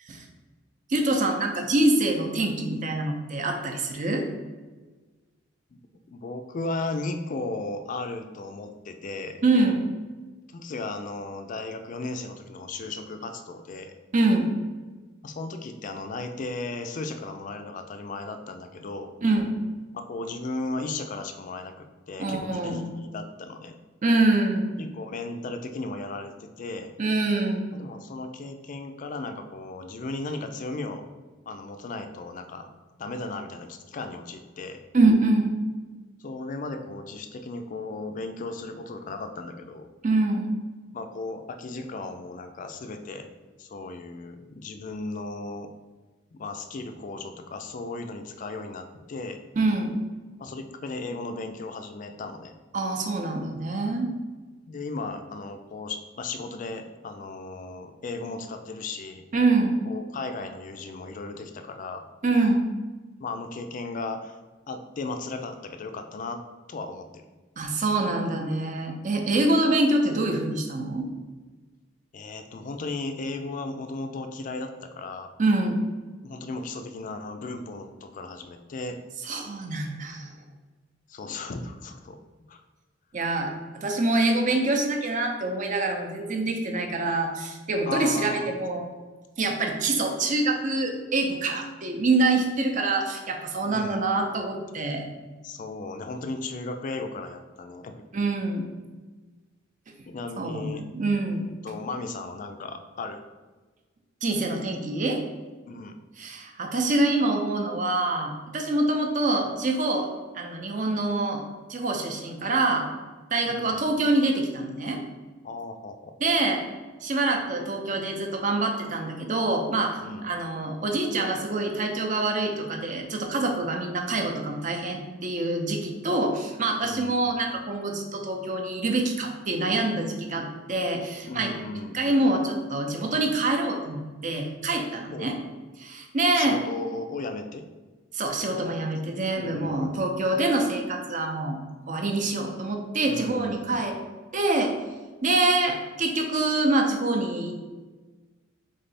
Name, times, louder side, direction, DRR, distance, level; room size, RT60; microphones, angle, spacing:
voice 1, 0.9-4.2 9.4-9.8 14.1-14.5 19.2-19.5 22.2-23.0 24.0-24.7 27.0-27.7 34.9-35.6 40.0-40.5 49.6-50.0 52.7-54.1 59.3-59.8 62.2-62.6 67.6-71.1 75.4-75.8 79.2-80.3 83.1-88.9 89.4-95.1 98.1-98.7 100.4-101.4 104.2-105.2 106.2-110.1 110.3-111.4 111.7-112.9 113.3-115.0 116.2-116.6 117.0-131.5 131.9-135.3 135.8-136.6 138.1-141.6 141.9-144.0 144.3-144.7 145.2-147.6, right 2 dB, 40° right, 3 dB, 0.6 m, -25 dB
voice 2, 6.1-9.4 10.5-13.9 15.2-19.1 19.9-23.7 24.8-26.9 27.7-31.0 31.5-32.7 33.0-34.8 36.2-39.9 40.9-43.3 43.6-45.7 46.3-49.4 50.4-52.5 54.7-59.2 59.9-62.0 63.2-64.4 64.7-66.4 66.7-67.2 69.2-69.4 72.1-75.3 76.2-79.0 81.1-82.2 82.5-82.6 87.9-88.5 93.7-94.0 95.4-98.0 100.1-100.8 101.6-103.2 105.7-105.9 113.4-113.9 115.4-116.1 120.0-120.2 126.8-127.3 131.2-132.0 135.1-135.3 136.3-137.7 139.4-140.0 143.1-143.8, left 3 dB, 40° left, 7 dB, 0.4 m, -35 dB
3.7 x 3.3 x 4.1 m, 1.3 s
head